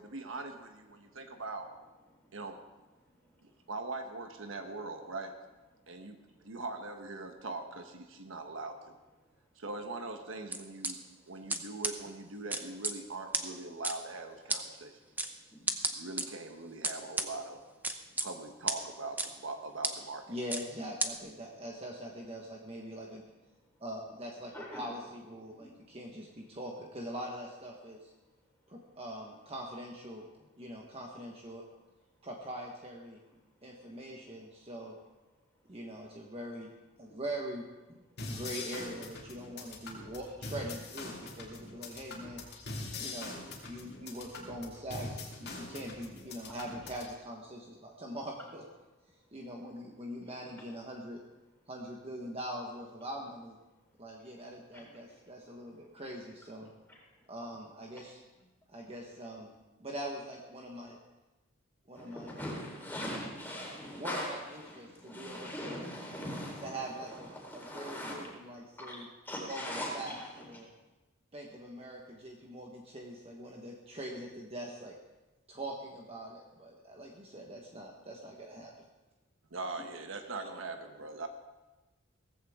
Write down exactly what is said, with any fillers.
to be honest with you, when you think about, you know, my wife works in that world, right? And you you hardly ever hear her talk because she she's not allowed to. So it's one of those things when you when you do it, when you do that, you really aren't really allowed to have those conversations. You really can't really have a whole lot of public talk about about the market. Yeah, exactly. I think that that's I think that's like maybe like a uh, that's like a policy rule. Like you can't just be talking because a lot of that stuff is um, confidential. You know, confidential, proprietary information. So. You know, it's a very, a very gray area that you don't want to be walk, treading through because it would be like, hey man, you know, you, you work for Goldman Sachs, you, you can't be, you know, having casual conversations about tomorrow. You know, when you when you're managing a hundred hundred billion dollars worth of our money, like yeah, that, that that's that's a little bit crazy. So, um, I guess I guess, um, but that was like one of my one of my one of my interests to be able to, to have like a, a like say Goldman Sachs or Bank of America, J P Morgan Chase, like one of the traders at the desk, like talking about it. But like you said, that's not that's not gonna happen. No, yeah, that's not gonna happen, brother.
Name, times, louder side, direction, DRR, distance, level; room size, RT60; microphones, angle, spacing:
voice 1, 0.0-1.7 2.3-2.6 3.4-5.3 5.9-8.9 9.6-11.0 11.3-15.0 15.9-17.6 18.2-20.2 79.5-81.3, right 3 dB, 65° right, 5 dB, 1.1 m, -41 dB
voice 2, 0.9-1.3 2.2-2.3 3.1-3.2 15.2-15.6 18.0-18.1 24.5-24.8 40.6-40.7 46.5-46.6 54.7-54.9 56.9-57.0 62.0-68.3 68.8-69.0 69.2-70.6, left 1 dB, 10° left, -3 dB, 4.0 m, -41 dB
sound 1, 10.5-10.9 11.5-11.6 11.8-11.9 12.5-12.9 13.3-13.4 13.8-13.9 14.5-14.6 15.2-15.3 15.7-16.2 16.8-17.3 17.8-18.3 18.7-18.8 19.2-19.3 19.8-19.9 20.5-20.6 21.0-21.1, right 2 dB, 10° right, 0.7 m, -31 dB
voice 3, 20.3-23.2 23.8-28.1 28.7-30.3 30.6-31.6 32.2-33.2 33.6-34.9 35.7-36.7 37.0-42.4 43.0-43.4 43.6-48.6 49.3-51.2 51.7-53.6 54.0-56.7 57.3-58.2 58.7-59.5 59.8-61.0 61.9-62.4 64.0-65.8 66.6-69.1 69.5-70.7 71.3-75.0 75.5-78.9, right 1 dB, 30° right, -1 dB, 1.3 m, -43 dB
sound 2, 38.2-47.1, left 2 dB, 50° left, 2.5 m, -43 dB
17.5 x 15.0 x 3.7 m, 1.1 s
head